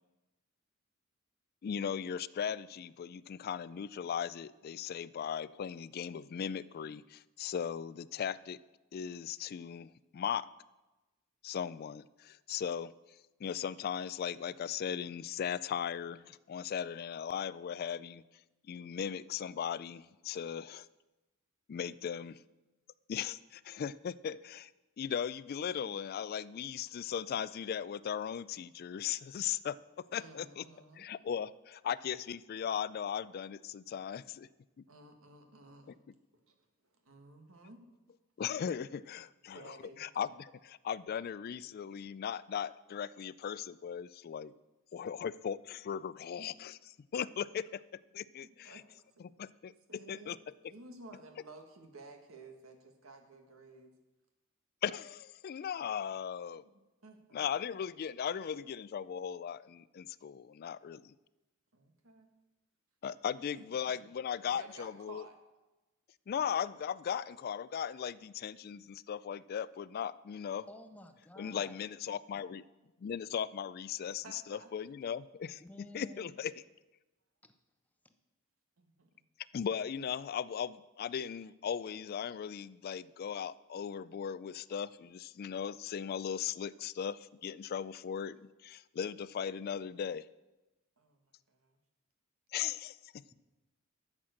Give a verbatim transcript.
you know, your strategy, but you can kind of neutralize it, they say, by playing a game of mimicry. So the tactic is to mock someone. So, you know, sometimes, like like I said, in satire on Saturday Night Live or what have you, you mimic somebody to make them, you know, you belittle. And I like, we used to sometimes do that with our own teachers. So, mm-hmm. Well, I can't speak for y'all. I know I've done it sometimes. Mm-mm-mm. Mm-hmm. Right. I've I've done it recently, not not directly in person, but it's like, well, I felt triggered. See, you was one of them low key bad kids that just got good grades. No, no, I didn't really get. I didn't really get in trouble a whole lot in, in school. Not really. Okay. I, I did, but like when I got in trouble. Got no, I've I've gotten caught. I've gotten like detentions and stuff like that, but not, you know. Oh my god! And like minutes off my re- minutes off my recess and stuff. But you know, like. But you know, I, I I didn't always. I didn't really like go out overboard with stuff. You just, you know, say my little slick stuff, get in trouble for it, and live to fight another day. Oh my gosh.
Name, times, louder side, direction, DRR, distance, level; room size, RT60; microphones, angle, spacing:
voice 1, 1.6-8.6 8.9-10.5 11.4-12.9 13.4-18.2 18.7-20.9 21.7-22.4 23.1-24.7 25.0-30.6 31.0-34.5 34.8-34.9 38.4-44.5 44.9-46.8 47.1-47.8 48.1-48.8 49.4-50.4 54.8-56.6 57.3-61.1 63.0-65.3 66.3-70.7 71.4-72.6 73.0-76.5 79.5-90.3 92.5-93.2, left 8 dB, 45° left, 18 dB, 0.3 m, -38 dB
voice 2, 30.2-31.1 34.9-36.0 36.3-36.6 36.8-37.8 39.5-40.0 46.4-46.5 48.6-48.8 49.9-50.4 50.6-53.9 56.6-57.5 61.7-62.3 63.6-64.1 64.5-65.4 74.2-74.7 78.8-79.2 91.0-91.8, right 2 dB, 85° right, 5 dB, 1.7 m, -54 dB
voice 3, 70.7-71.8 75.6-76.3 77.4-77.6 78.0-78.1, left 1 dB, 5° left, 7 dB, 0.8 m, -52 dB
12.5 x 7.5 x 6.4 m, 1.1 s
head